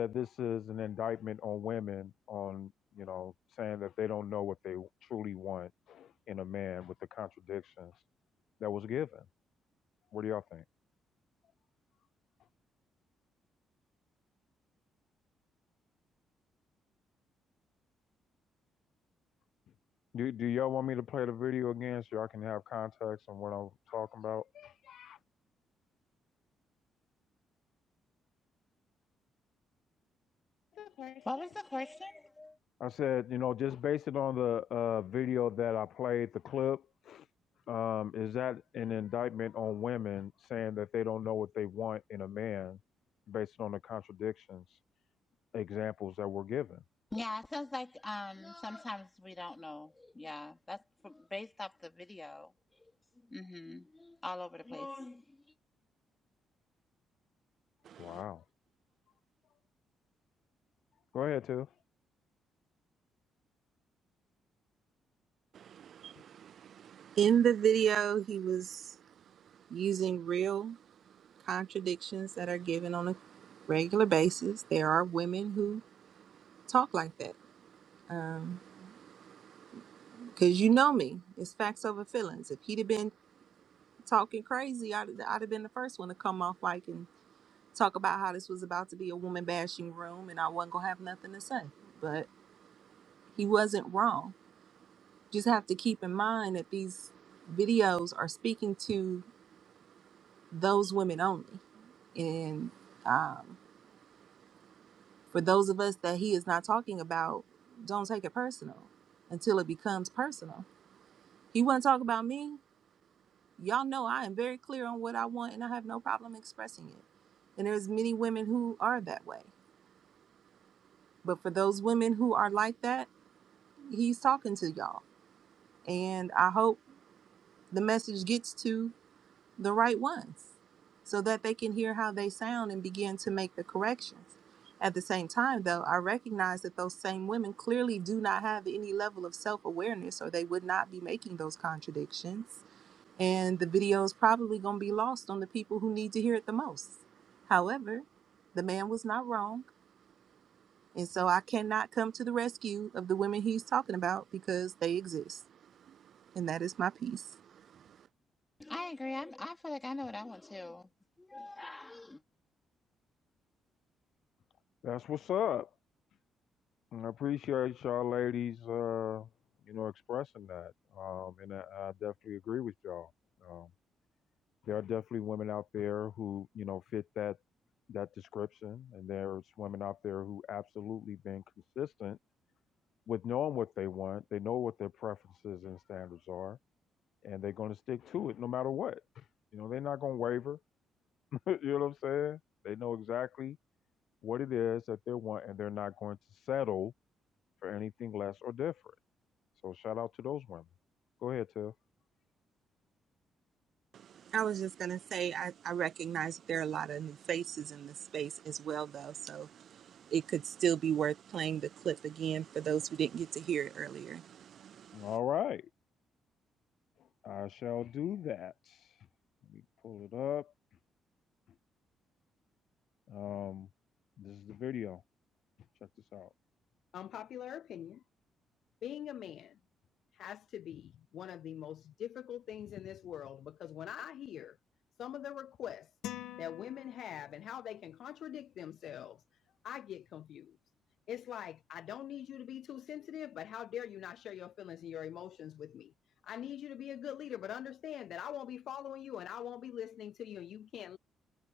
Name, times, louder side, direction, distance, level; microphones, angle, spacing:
voice 1, 0.0-7.9 8.6-9.2 10.1-10.6 20.1-25.2 30.8-31.3 32.8-37.3 37.7-42.8 43.3-44.8 45.5-46.8 58.0-58.4 61.1-61.7 164.8-165.7 166.9-169.3 169.7-173.1 173.4-173.7 174.6-177.4 177.9-181.4 181.8-182.2 183.1-186.6 187.2-189.3 189.5-190.6 191.5-192.4 192.6-193.6 194.2-196.9 197.6-198.8 199.6-200.6 201.2-201.7 214.9-215.7 217.2-219.0 219.5-220.5 223.1-223.7 224.2-225.0 226.1-226.3 226.9-228.0 228.8-229.5 230.2-234.6 235.0-235.9 236.4-239.2 239.6-240.5 241.1-245.9 246.2-251.0, left 10 dB, 70° left, 0.4 m, -38 dB
voice 2, 31.2-32.6 47.1-52.5 52.8-52.9 53.3-55.4 158.6-160.9 161.2-162.2, left 2 dB, 20° left, 2.7 m, -42 dB
voice 3, 57.9-58.2 65.5-69.0 69.7-70.8 71.4-75.8 76.2-76.3 76.6-77.3 78.1-83.1 84.1-87.1 87.8-92.3 93.4-94.3 95.3-99.3 100.5-103.6 105.3-107.4 107.8-108.9 109.3-110.6 111.5-112.6 113.6-117.0 117.6-119.4 121.2-123.1 123.8-125.0 125.8-126.8 127.7-128.9 129.6-130.3 131.1-134.2 134.8-142.5 142.7-142.8 143.2-146.9 147.5-148.0 148.5-149.6 150.9-155.4 155.9-156.0 156.3-157.4 157.7-157.8 203.9-215.1, right 9 dB, 60° right, 0.4 m, -33 dB
sound 1, 236.0-237.5, left 13 dB, 90° left, 2.2 m, -45 dB
cardioid pair, 90°, 0 cm